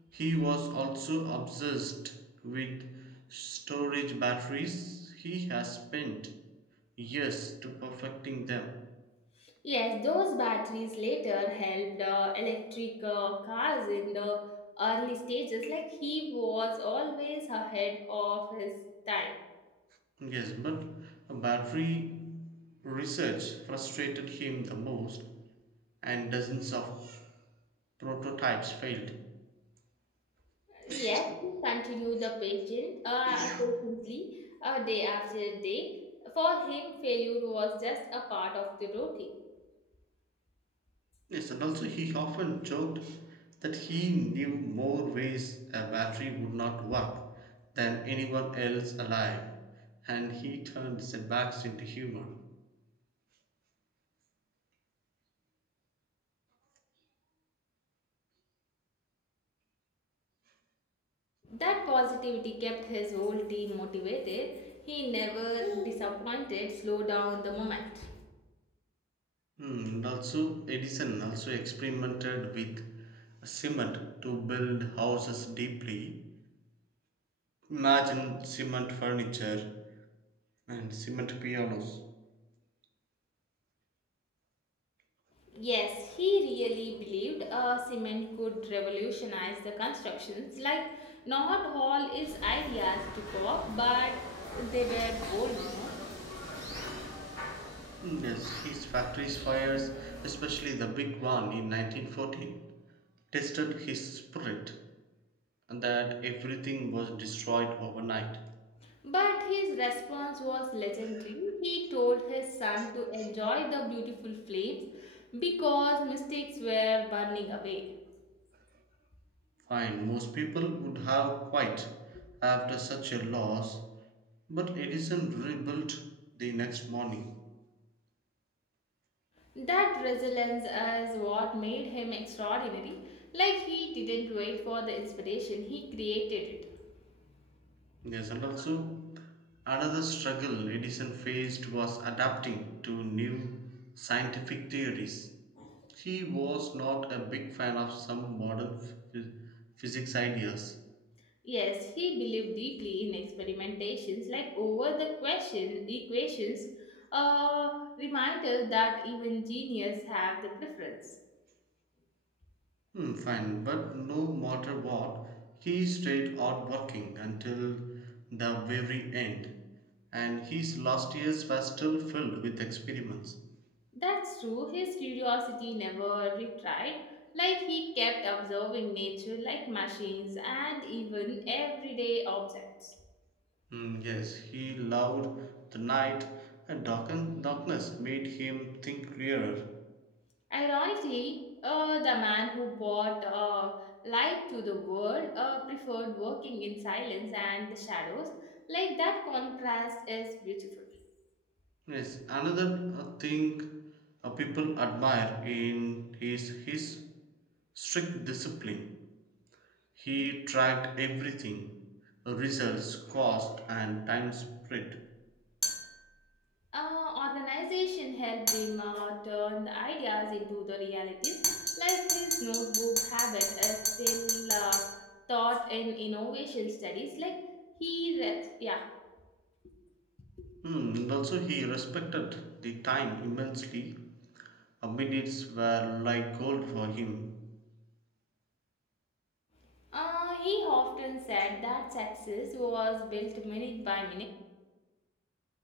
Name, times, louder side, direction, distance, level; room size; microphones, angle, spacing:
voice 1, 0.1-6.4 7.0-8.7 20.2-22.5 22.8-25.3 26.0-27.3 28.0-29.2 30.9-31.2 33.3-33.7 41.3-49.6 50.0-52.4 69.6-76.2 77.7-79.8 80.7-82.0 98.0-102.6 103.3-104.8 105.7-108.4 111.0-111.1 119.7-122.0 122.4-123.8 124.5-126.0 126.4-127.3 138.0-139.3 139.7-145.3 146.0-149.4 149.8-150.7 162.9-165.3 165.6-169.6 170.1-173.4 183.7-189.8 201.9-203.7 204.2-207.1 207.8-208.9 210.0-211.7 212.3-215.0 230.6-234.0 234.4-237.3, right 4 dB, 50° right, 0.4 m, -34 dB
voice 2, 9.6-14.4 14.8-18.7 19.1-19.4 30.7-34.3 34.6-35.9 36.2-39.3 61.5-68.2 85.5-94.2 94.5-95.9 98.3-98.4 109.0-117.9 122.1-122.2 129.6-136.6 138.3-138.7 145.6-145.8 151.4-156.6 157.1-161.0 174.0-177.0 177.3-182.9 190.5-191.4 191.6-198.3 198.7-200.7 216.7-224.9 225.3-227.4 227.8-228.9 239.9-244.2, left 2 dB, 30° left, 0.6 m, -33 dB
sound 1, 92.2-100.6, left 1 dB, 15° left, 1.4 m, -42 dB
sound 2, 215.6-215.9 218.5-218.7 221.2-225.0, right 1 dB, ahead, 1.1 m, -32 dB
7.7 x 3.2 x 4.0 m
head